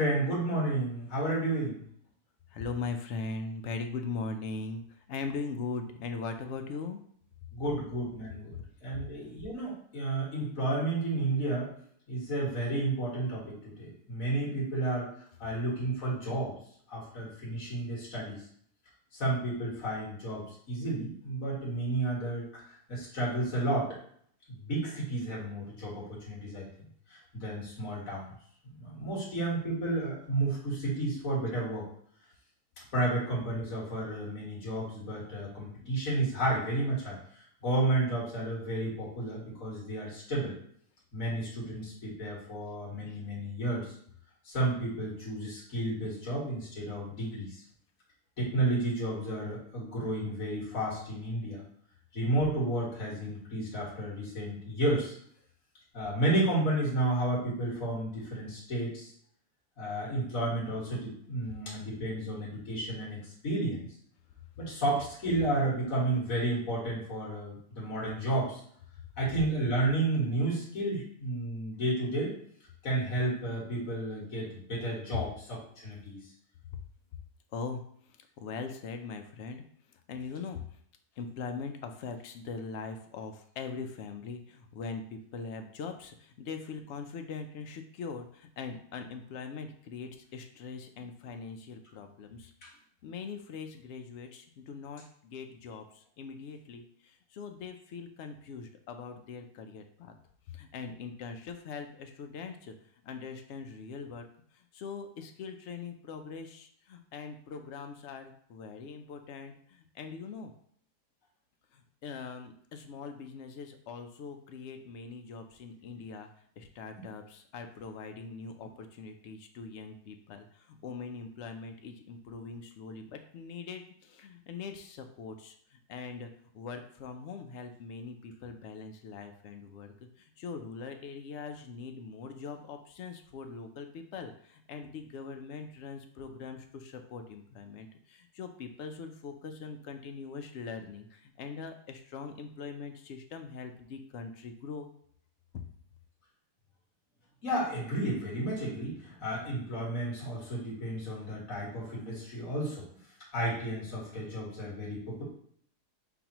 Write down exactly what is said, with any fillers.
Friend, good morning. How are you doing? Hello, my friend. Very good morning. I am doing good. And what about you? Good, good, man, good. And uh, you know, uh, employment in India is a very important topic today. Many people are, are looking for jobs after finishing their studies. Some people find jobs easily, but many other uh, struggles a lot. Big cities have more job opportunities, I think, than small towns. Most young people uh, move to cities for better work. Private companies offer uh, many jobs, but uh, competition is high, very much high. Government jobs are uh, very popular because they are stable. Many students prepare for many, many years. Some people choose skill based job instead of degrees. Technology jobs are uh, growing very fast in India. Remote work has increased after recent years. Uh, many companies now hire people from different states. Uh, employment also de- mm, depends on education and experience. But soft skills are becoming very important for uh, the modern jobs. I think learning new skill mm, day to day can help uh, people get better jobs opportunities. Oh, well said, my friend. And you know, employment affects the life of every family. When people have jobs, they feel confident and secure, and unemployment creates stress and financial problems. Many fresh graduates do not get jobs immediately, so they feel confused about their career path. And internship help students understand real work. So skill training progress and programs are very important. And you know, um, small businesses also create many jobs in India. Startups are providing new opportunities to young people. Women employment is improving slowly but needed needs supports. And work from home help many people balance life and work. So rural areas need more job options for local people, and the government runs programs to support employment. So people should focus on continuous learning, and a strong employment system help the country grow. Yeah, agree, very much agree. Uh, employments also depends on the type of industry also. I T and software jobs are very popular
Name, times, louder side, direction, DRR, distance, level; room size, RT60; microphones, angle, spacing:
voice 1, 0.0-1.8 7.5-8.5 8.8-11.7 12.1-15.1 15.4-16.5 16.9-18.4 19.1-24.0 24.5-26.7 27.1-28.3 28.8-31.9 32.9-37.2 37.6-40.5 41.1-43.9 44.4-47.6 48.4-51.6 52.1-55.1 55.9-59.1 59.8-63.9 64.6-68.6 69.2-72.4 72.8-76.2 147.4-152.8 153.3-155.2, right 1 dB, 55° left, -6 dB, 2.0 m, -32 dB
voice 2, 2.5-7.0 8.5-8.6 35.8-36.0 43.0-43.2 75.1-75.2 77.5-77.8 78.1-79.6 80.1-80.6 81.2-92.5 93.0-100.1 100.5-102.7 103.0-104.3 104.5-110.5 111.7-116.3 116.6-144.9 145.5-145.6, left 5 dB, 75° left, 6 dB, 0.6 m, -41 dB
4.4 x 3.9 x 2.9 m, 0.63 s
omnidirectional pair, 1.7 m